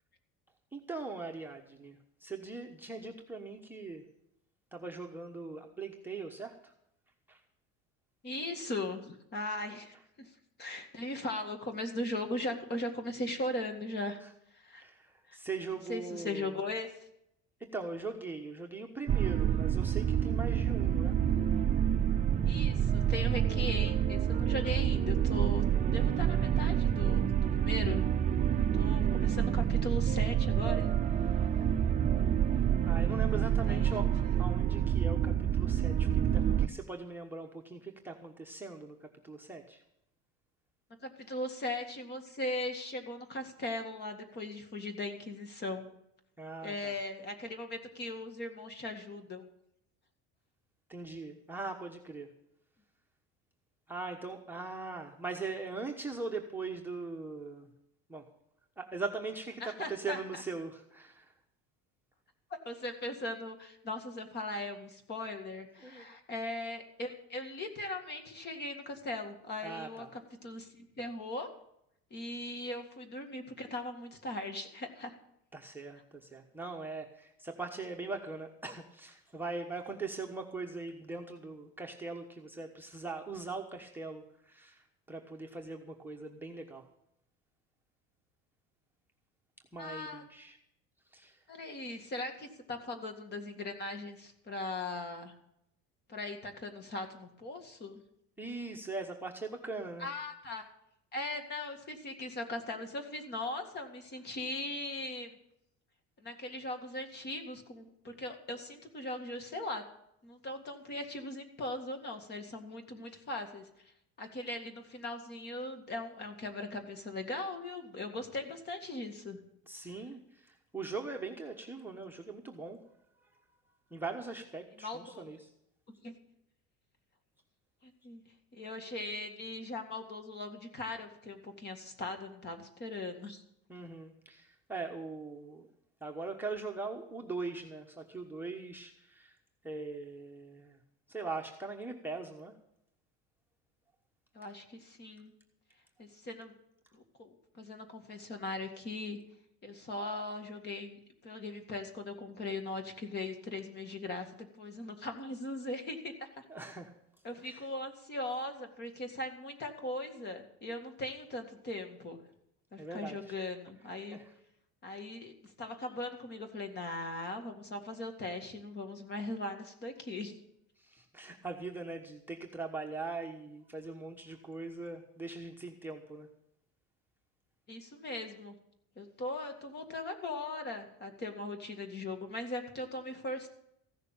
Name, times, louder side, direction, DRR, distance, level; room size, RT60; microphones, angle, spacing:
voice 1, 0.7-4.0 4.7-6.7 7.3-7.4 14.7-16.6 17.6-21.2 32.9-34.1 34.4-39.8 46.4-46.9 50.9-52.3 53.9-57.7 58.1-58.2 58.8-61.3 65.8-66.1 69.6-70.1 75.5-86.9 89.7-90.6 91.1-91.4 98.4-100.1 119.7-122.8 123.9-125.5 133.7-135.7 136.0-139.3 139.6-140.8 141.1-142.5 156.5-156.9 157.4-157.6 162.8-163.3 164.1-164.3 165.6-165.9 170.8-176.3, right 3 dB, 5° right, 0 dB, 1.1 m, -41 dB
voice 2, 8.2-10.3 10.6-14.2 14.5-14.8 15.3-15.4 15.9-16.9 22.5-28.0 28.7-30.9 33.7-34.0 41.0-45.9 46.6-49.4 59.6-60.4 62.6-71.5 72.1-75.1 89.8-90.2 91.5-95.3 96.1-98.0 100.0-100.6 101.1-105.4 106.2-109.8 110.2-113.7 114.2-119.4 124.8-125.3 126.0-126.1 127.8-128.2 128.5-133.4 144.3-145.3 146.0-146.5 146.9-149.2 149.6-151.0 151.2-156.4 157.2-162.2 162.7-164.2 164.8-170.4 177.7-178.5 179.0-183.5, left 2 dB, 35° left, 6 dB, 2.0 m, -39 dB
sound 1, 19.1-36.7, right 9 dB, 25° right, 0.6 m, -28 dB
15.0 x 6.7 x 8.9 m, 0.76 s
cardioid pair, 130°, 30 cm